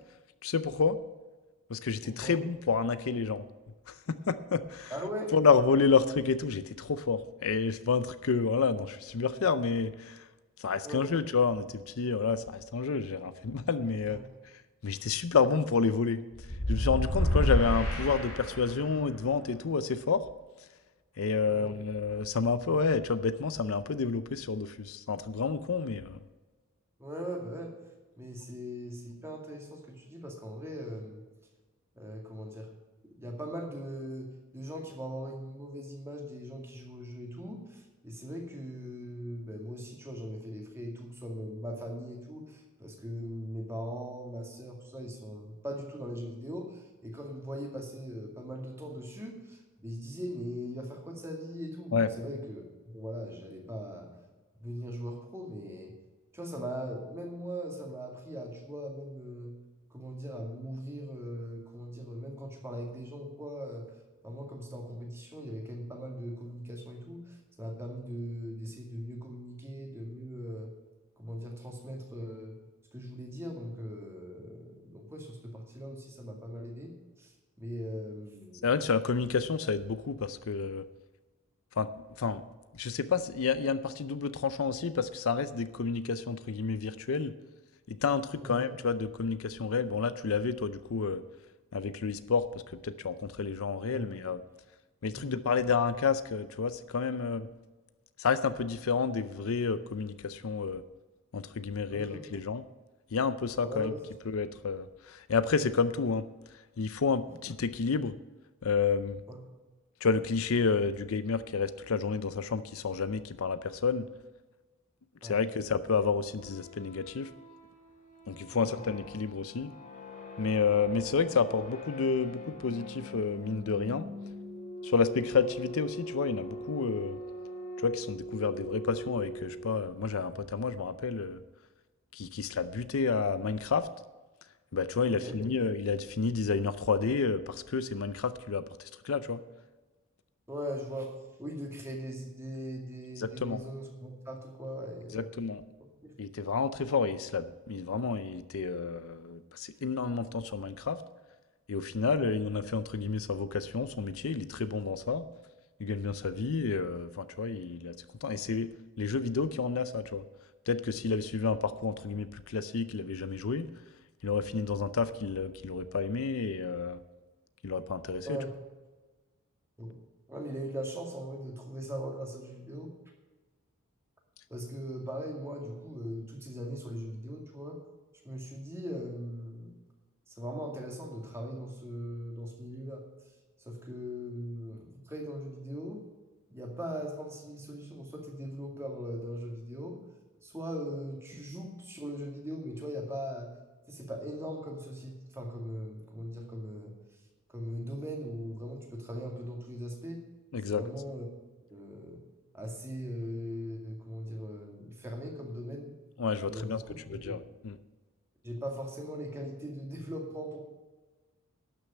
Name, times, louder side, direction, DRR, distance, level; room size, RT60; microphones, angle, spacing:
voice 1, 0.4-1.0 1.7-3.4 3.9-4.9 5.3-10.2 10.6-14.2 14.8-16.2 16.7-20.3 21.2-26.2 51.9-52.1 78.6-80.8 81.8-81.9 82.2-82.4 82.8-87.3 87.9-91.2 91.7-92.5 92.8-94.4 95.0-97.5 98.2-100.8 101.3-102.6 103.1-103.9 104.3-106.2 106.8-108.2 108.6-109.2 110.0-114.1 115.2-117.3 118.3-119.7 120.4-124.1 124.8-127.2 127.8-131.4 132.1-133.9 134.7-138.6 139.0-139.4 143.2-143.6 145.1-145.6 146.2-151.0 151.7-155.2 155.8-157.9 158.2-158.7 159.0-160.2 160.7-163.7 164.2-167.0 167.6-168.4 200.5-200.8 206.2-206.8 207.1-207.8, left 5 dB, 65° left, 14 dB, 0.5 m, -30 dB
voice 2, 2.0-2.4 4.9-5.3 10.8-11.1 14.1-14.3 21.4-21.7 27.0-27.8 28.2-31.2 32.0-32.7 33.2-54.1 54.6-55.9 56.3-59.5 59.9-63.9 64.2-70.7 71.2-72.6 72.9-76.9 77.2-77.3 77.6-78.8 88.4-88.7 93.9-94.1 95.1-95.4 101.9-102.3 103.6-104.0 109.3-109.4 115.2-115.4 118.5-118.8 135.0-135.4 140.5-141.1 141.4-145.3 146.0-146.1 168.2-168.5 169.8-170.0 170.3-172.9 174.5-177.8 178.2-179.7 180.3-183.1 183.6-186.0 186.5-190.0 190.4-193.5 193.9-196.9 197.5-200.2 200.7-201.3 201.7-202.2 202.5-205.9 206.4-206.9 207.2-207.4 208.4-210.6, equal, 10° right, 1 dB, 2.2 m, -40 dB
sound 1, 16.4-19.0, equal, 85° left, 4.7 m, -29 dB
sound 2, 116.3-130.0, equal, 35° left, 2.4 m, -43 dB
12.0 x 6.5 x 8.5 m, 1.2 s
head